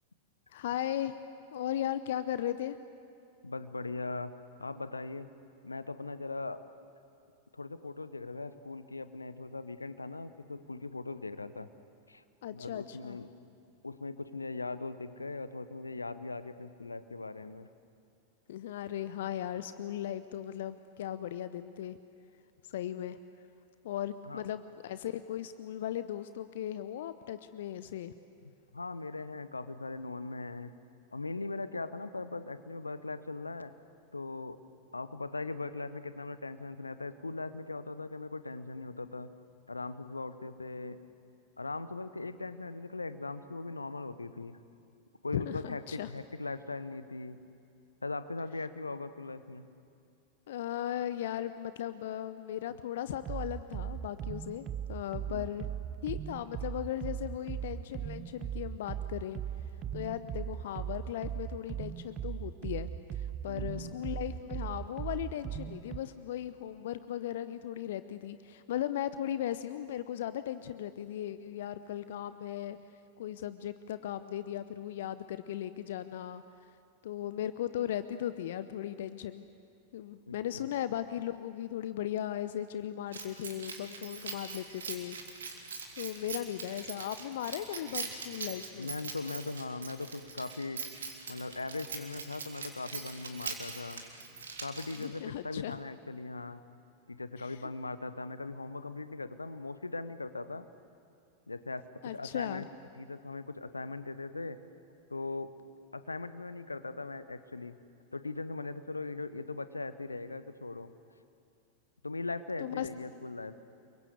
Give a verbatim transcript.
हाय। और यार क्या कर रहे थे? बस बढ़िया। आप बताइए। मैं तो अपना जरा थोड़े से फोटोज देख रहा था स्कूल की, अपने थोड़ा सा वीकेंड था ना, तो स्कूल की फोटोज देख रहा था। अच्छा बस अच्छा। उम, उसमें कुछ मुझे याद वो दिख गए और थोड़ा सा मुझे याद भी आ गया अपने स्कूल लाइफ के बारे में। अरे हाँ यार, स्कूल लाइफ तो मतलब क्या बढ़िया दिन थे, सही में। और मतलब हाँ। ऐसे कोई स्कूल वाले दोस्तों के हो आप टच में ऐसे? हाँ, मेरे हैं काफ़ी सारे नोन में हैं। और मेनली मेरा क्या था ना, ब- बस एक्चुअली वर्क लाइफ चल रहा है। तो आपको पता है कि वर्क लाइफ में कितना हमें टेंशन रहता है। स्कूल लाइफ में क्या होता था कि हमें कोई टेंशन नहीं होता था। आराम से सुबह उठते थे। आराम से बस एक टेंशन रहती थी पहले एग्जाम्स की, वो भी नॉर्मल होती थी। कोई बस हेक्टिक अच्छा। हेक्टिक लाइफस्टाइल नहीं थी। शायद आपके साथ भी ऐसे ही हुआ होगा स्कूल लाइफ में। अ, यार मतलब अ, मेरा थोड़ा सा तो अलग था बाकियों से, अ, पर ठीक था। मतलब अगर जैसे वही टेंशन वेंशन की हम बात करें तो यार देखो, हाँ वर्क लाइफ में थोड़ी टेंशन तो होती है, पर स्कूल लाइफ में हाँ वो वाली टेंशन नहीं थी। बस वही होमवर्क वगैरह की थोड़ी रहती थी। मतलब मैं थोड़ी वैसी हूँ, मेरे को ज़्यादा टेंशन रहती थी यार, कल काम है, कोई सब्जेक्ट का काम दे दिया फिर वो याद करके लेके जाना। तो मेरे को तो रहती तो थी यार थोड़ी टेंशन। मैंने सुना है बाकी लोगों की थोड़ी बढ़िया ऐसे चिल मारते थे, बंक वंक मार लेते थे। तो मेरा नहीं था ऐसा। आपने मारा है कभी बंक स्कूल लाइफ में? मैं तो मैं तो हाँ, मैं तो क्योंकि काफ़ी मतलब एवरेज स्टूडेंट था, तो मैं तो काफ़ी बंक भी मारता था। काफ़ी टीचर से पूछता भी अच्छा। था मैं एक्चुअली, हाँ। टीचर से काफ़ी बंक मारता था मैं, कभी होमवर्क कंप्लीट नहीं करता था, मोस्टली टाइम नहीं करता था। जैसे जैसे अच्छा। असाइनमेंट टीचर्स हमें कुछ असाइनमेंट देते थे, तो असाइनमेंट में नहीं करता था मैं एक्चुअली। तो टीचर से मजे से, चलो ये जो ये तो बच्चा ऐसे ही रहेगा, इसे छोड़ो। तो मेरी लाइफ से तो ऐसी रही है मस्त। School life.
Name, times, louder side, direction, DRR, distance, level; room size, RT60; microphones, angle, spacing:
voice 1, 0.5-1.2 1.5-2.8 12.4-13.2 18.5-22.0 22.6-23.2 23.8-28.1 45.3-46.1 50.5-55.7 56.0-59.4 59.9-72.8 73.2-76.7 77.0-79.4 79.9-88.9 95.0-95.8 97.4-97.6 102.0-102.7 112.6-112.9, left 11 dB, 55° left, 13 dB, 0.7 m, -37 dB
voice 2, 3.4-4.3 4.6-5.3 5.6-6.6 7.5-11.7 12.1-12.2 12.5-13.3 13.8-17.7 24.2-24.4 28.7-30.7 31.1-33.7 34.1-34.6 34.9-39.3 39.7-41.0 41.6-44.6 45.2-47.4 48.0-49.7 55.3-55.5 59.9-60.3 63.5-64.2 80.3-80.7 88.8-90.8 91.3-94.0 94.6-96.6 97.1-100.7 101.5-102.6 102.9-104.6 105.1-105.5 105.9-107.8 108.1-110.9 112.0-113.5, left 3 dB, 80° left, 13 dB, 1.0 m, -40 dB
sound 1, 53.1-66.0, right 10 dB, 30° right, 0.8 m, -39 dB
Keys jangling, 83.1-95.2, right 5 dB, 70° right, 3.4 m, -42 dB
29.0 x 23.0 x 8.0 m, 2.5 s
figure-of-eight pair, 90°, 0 cm